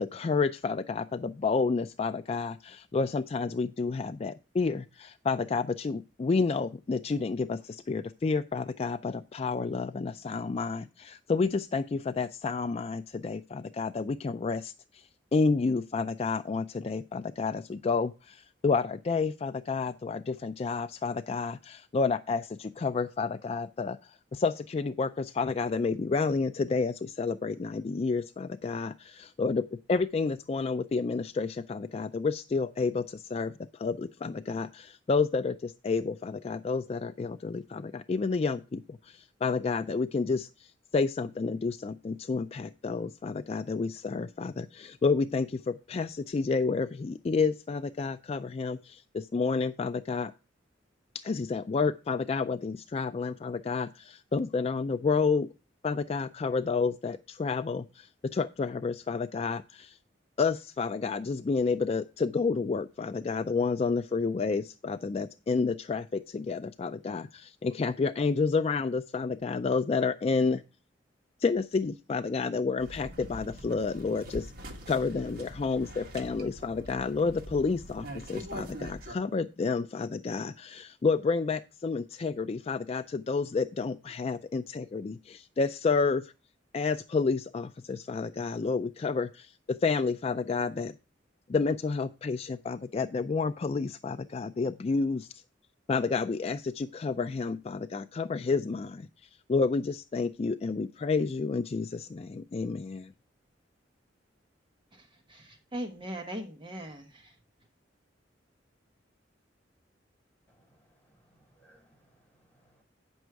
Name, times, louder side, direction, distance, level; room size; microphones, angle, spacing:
voice 1, 0.0-29.6 29.9-50.3 51.1-55.5 55.8-60.0 60.4-70.6 71.4-74.5 74.9-86.3 86.7-90.9 91.5-95.3 95.9-103.1, left 4 dB, 35° left, 0.3 m, -30 dB
sound 1, 72.8-79.2, equal, 55° right, 1.7 m, -43 dB
voice 2, 104.9-107.4, equal, 25° right, 1.1 m, -40 dB
voice 3, 110.5-112.8, right 1 dB, 10° left, 5.1 m, -66 dB
9.0 x 6.3 x 4.6 m
head